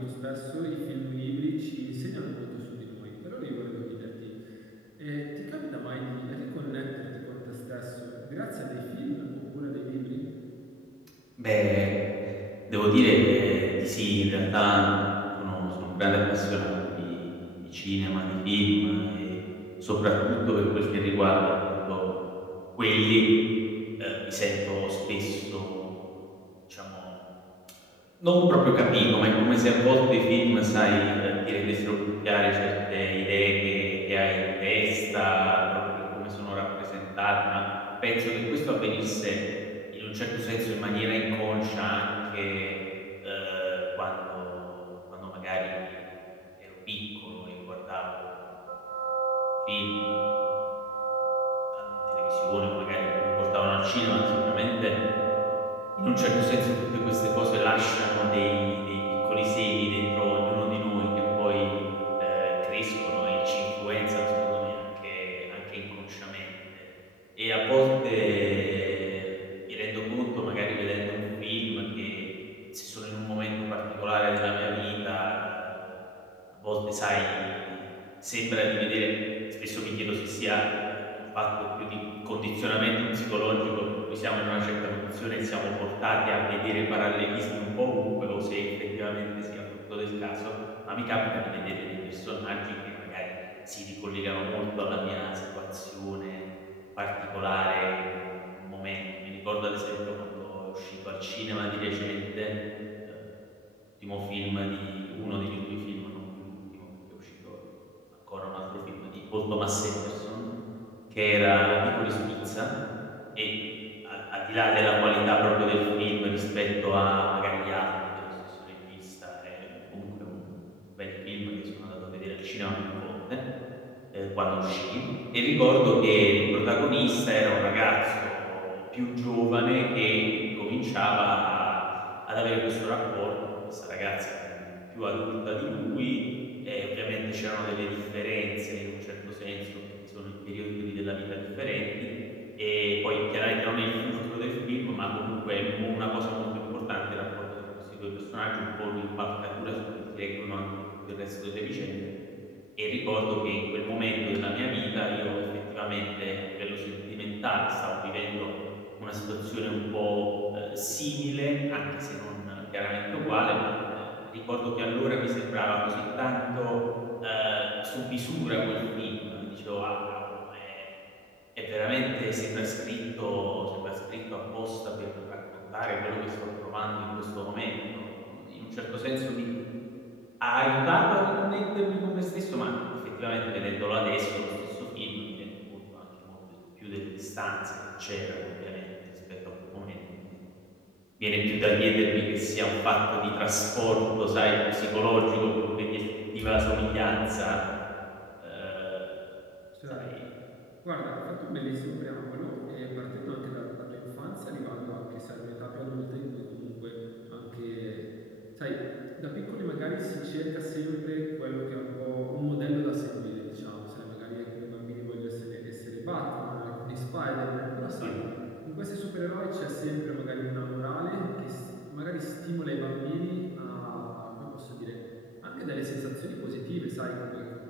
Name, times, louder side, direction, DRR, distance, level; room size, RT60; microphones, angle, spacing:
voice 1, 0.0-4.7 5.0-10.3 199.8-200.1 200.8-208.0 208.6-208.9 209.2-218.2 218.6-225.0 225.4-227.6, right 1 dB, 85° right, -2 dB, 1.3 m, -35 dB
voice 2, 11.4-11.9 12.7-14.9 15.4-19.4 19.8-22.1 22.8-23.2 24.0-26.1 26.7-27.1 28.2-31.9 32.2-37.6 38.0-39.4 39.9-42.8 43.2-46.0 46.6-48.3 49.7-50.2 51.7-54.9 56.0-61.1 61.4-61.8 62.2-66.8 67.4-69.4 69.7-72.2 72.7-76.0 76.6-77.8 78.2-79.1 79.6-81.5 81.8-82.0 82.2-88.7 88.9-89.3 89.5-90.4 90.9-93.3 93.7-96.4 97.0-102.5 103.1-103.2 104.0-107.6 108.3-110.5 111.1-112.7 113.4-113.5 114.0-123.4 124.1-125.0 125.3-131.8 132.3-134.1 134.5-136.2 136.6-139.0 139.3-139.6 140.1-142.1 142.6-147.2 147.5-149.8 150.1-150.7 151.2-152.0 152.8-155.4 155.7-158.5 159.0-160.3 160.5-164.1 164.3-166.8 167.2-170.8 171.6-179.5 180.4-182.7 183.2-186.4 186.8-189.1 189.6-190.4 191.2-196.0 196.3-197.6 198.4-199.2 200.0-200.1 218.0-218.1, equal, ahead, -9 dB, 2.1 m, -29 dB
sound 1, 48.7-64.7, right 3 dB, 55° right, 0.4 m, -29 dB
8.7 x 6.2 x 5.0 m, 2.8 s
head